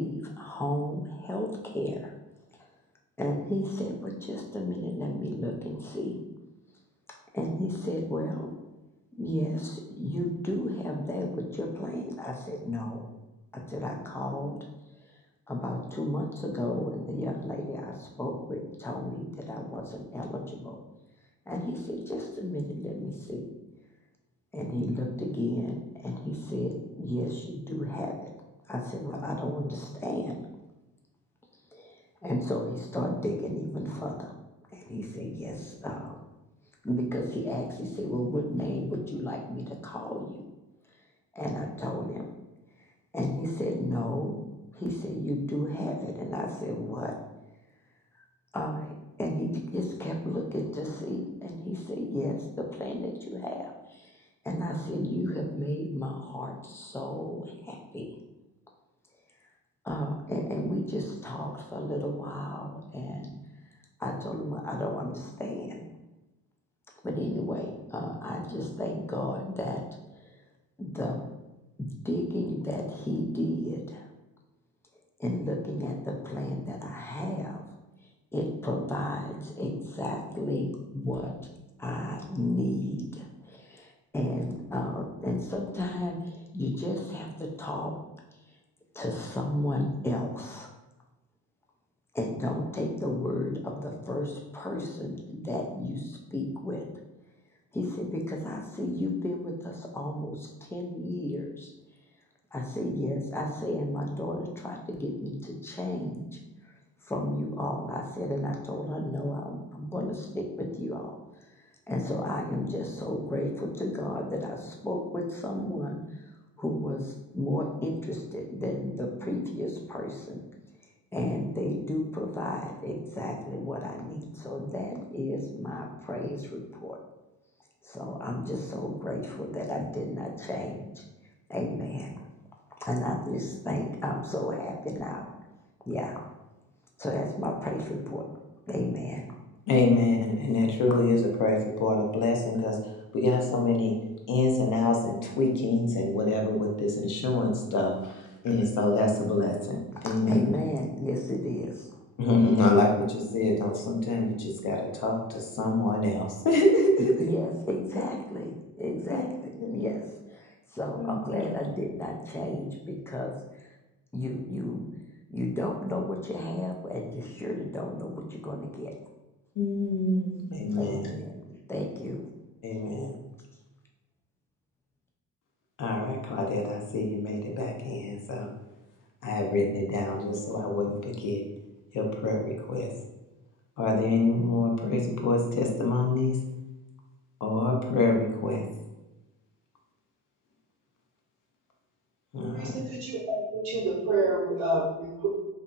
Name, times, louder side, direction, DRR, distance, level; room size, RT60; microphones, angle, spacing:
voice 1, 0.0-2.1 3.2-6.2 7.3-8.5 9.2-13.1 13.5-14.6 15.5-20.8 21.5-23.4 24.5-28.3 28.7-30.4 31.7-34.3 34.7-36.1 36.8-40.4 41.3-42.2 43.1-44.4 44.7-47.1 48.5-48.9 49.2-58.1 59.8-63.3 64.0-65.8 67.0-69.8 70.1-70.4 70.8-71.2 71.8-74.1 75.2-77.6 78.3-81.3 81.8-87.9 88.9-90.7 92.1-96.8 97.7-101.7 102.5-106.4 106.6-106.7 107.0-111.2 111.5-116.3 116.6-120.4 121.1-127.0 127.8-131.0 131.5-132.2 132.8-135.3 135.9-136.1 137.0-138.2 138.7-139.4 150.0-151.9 157.0-160.0 160.3-163.7 164.1-164.9 165.3-168.9 170.8-171.4 171.7-172.2, left 1 dB, 5° left, 0 dB, 0.3 m, -33 dB
voice 2, 139.7-143.9 144.3-150.5 152.2-157.1 157.9-158.0 159.1-159.2 159.6-159.9 161.0-161.6 169.6-171.1 172.6-173.1 175.8-178.5 179.2-181.4 181.9-182.9 183.8-186.4 187.4-188.6 192.3-192.8, left 2 dB, 60° left, 1 dB, 0.6 m, -26 dB
voice 3, 192.5-195.3, right 2 dB, 80° right, -4 dB, 0.7 m, -28 dB
2.7 x 2.5 x 2.4 m, 1.0 s
cardioid pair, 115°, 36 cm